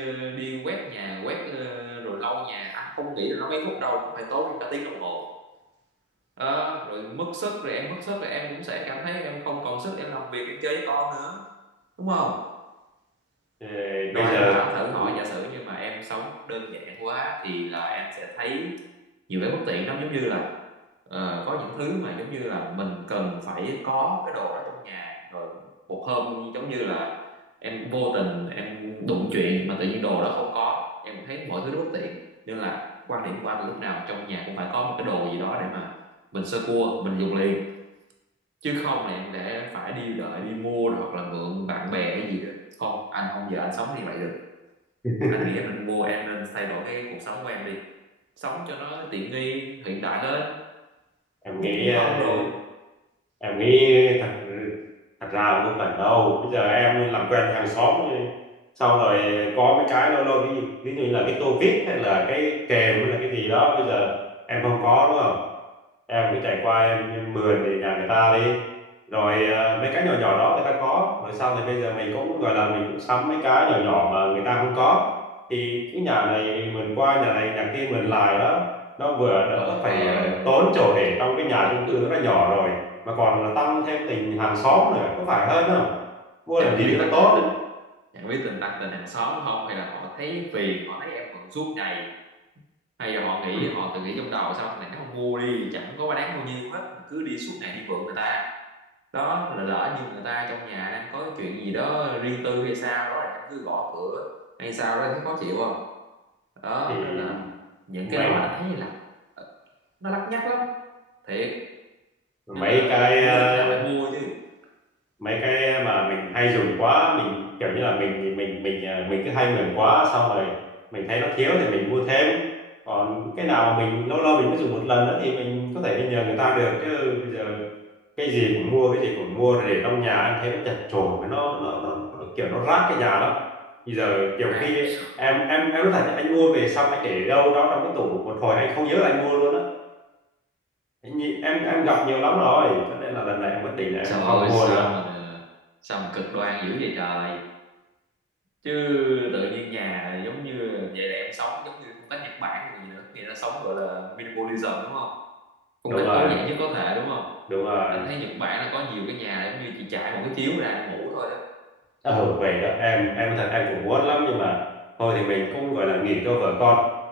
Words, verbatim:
đi quét nhà, quét rồi lau nhà, anh không nghĩ là nó mấy phút đâu, phải tốn cả tiếng đồng hồ. Đó, rồi mất sức, rồi em mất sức, rồi em cũng sẽ cảm thấy em không còn sức em làm việc em chơi với con nữa, đúng không? Ừ, bây rồi giờ thử hỏi giả sử như mà em sống đơn giản quá thì là em sẽ thấy nhiều cái bất tiện lắm, giống như là uh, có những thứ mà giống như là mình cần phải có cái đồ đó trong nhà, rồi một hôm giống như là em vô tình em đụng chuyện mà tự nhiên đồ đó không có, em thấy mọi thứ rất bất tiện. Nên là quan điểm của anh lúc nào trong nhà cũng phải có một cái đồ gì đó để mà mình sơ cua, mình dùng liền, chứ không là em để phải đi đợi đi mua hoặc là mượn bạn bè cái gì đó. Không, anh không giờ anh sống như vậy được. Anh nghĩ mình mua em nên thay đổi cái cuộc sống của em đi, sống cho nó tiện nghi hiện đại lên. Em nghĩ rồi em nghĩ thật thật ra không phải đâu. Bây giờ em làm quen hàng xóm xong rồi có mấy cái lâu lâu ví, ví dụ như là cái tô vít hay là cái kèm hay là cái gì đó bây giờ em không có, đúng không? Em cứ chạy qua em, em mượn để nhà người ta đi, rồi uh, mấy cái nhỏ nhỏ đó người ta có, rồi sau thì bây giờ mình cũng gọi là mình cũng sắm mấy cái nhỏ nhỏ mà người ta không có, thì cái nhà này mình qua nhà này nhà kia mình lại đó, nó vừa đỡ phải uh, tốn chỗ để trong cái nhà chung cư nó đã nhỏ rồi mà còn là tăng thêm tình hàng xóm nữa, có phải hơn không? Mua làm gì nó tốt đấy. Chẳng biết tình tăng tình hàng xóm không, hay là họ thấy phiền, họ thấy em bận suốt ngày, hay là họ nghĩ họ tự nghĩ trong đầu sao này nó không mua đi chẳng có đáng bao nhiêu hết, cứ đi suốt ngày đi mượn người ta. Đó là lỡ như người ta trong nhà đang có chuyện gì đó riêng tư hay sao đó là cứ gõ cửa hay sao đó thấy khó chịu không? Đó thì là những cái đó anh thấy là nó lắt nhắt lắm thiệt. Mấy cái uh, mua chứ mấy cái mà mình hay dùng quá, mình kiểu như là mình mình mình mình cứ hay mượn quá, xong rồi mình thấy nó thiếu thì mình mua thêm, còn cái nào mà mình lâu lâu mình mới dùng một lần đó thì mình có thể đi nhờ người ta được, chứ bây giờ cái gì cũng mua cái gì cũng mua rồi để trong nhà anh thấy nó chật chội, nó, nó, nó, nó kiểu nó rác cái nhà lắm. Bây giờ kiểu khi em em em nói thật anh mua về xong anh để đâu đó trong cái tủ một hồi anh không nhớ là anh mua luôn á. Em em gặp nhiều lắm rồi, cho nên là lần này em quyết định là em không mua nữa. Sao mà cực đoan dữ vậy trời, chứ tự nhiên nhà giống như vậy là em sống giống như phong cách Nhật Bản hay gì nữa, nghĩa là sống gọi là minimalism đúng không? Cũng phải tối giản nhất có thể đúng không? Đúng rồi. Anh thấy Nhật Bản là có nhiều cái nhà giống như chỉ trải một cái chiếu ra ngủ thôi đó. Ừ vậy đó, em em thật em cũng muốn lắm nhưng mà thôi thì mình cũng gọi là nghỉ cho vợ con.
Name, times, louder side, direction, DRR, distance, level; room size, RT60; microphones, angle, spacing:
voice 1, 0.0-5.2 6.4-11.5 12.0-12.4 14.1-18.8 19.3-20.5 21.1-25.6 25.9-27.1 27.6-32.2 32.5-32.8 33.1-35.9 36.3-37.6 38.6-44.3 45.3-47.8 48.4-50.5 51.6-52.5 79.5-80.5 81.9-82.0 86.6-87.5 88.1-92.1 93.0-98.5 99.1-104.2 104.6-105.8 106.6-107.4 107.9-108.9 109.4-109.5 110.0-110.7 111.2-111.6 112.5-114.4 134.4-135.1 136.0-136.1 144.0-145.4 145.8-147.5 148.6-155.1 155.8-157.3 157.9-161.4, right 2 dB, 65° right, 1 dB, 0.4 m, -28 dB
voice 2, 13.6-14.6 15.0-15.1 45.0-45.5 51.4-52.4 53.4-54.7 55.2-58.3 58.8-64.1 64.5-65.4 66.1-68.6 69.1-75.1 75.5-78.6 79.0-85.9 86.5-87.4 93.5-93.6 106.9-107.5 108.1-108.4 112.5-113.8 115.2-120.6 120.9-122.4 122.9-127.7 128.2-133.4 133.9-134.9 135.2-139.6 141.0-144.9 155.9-156.3 157.5-158.1 162.0-164.6 165.0-166.7, equal, 5° left, -6 dB, 0.5 m, -22 dB
3.2 x 2.7 x 2.8 m, 1.0 s
head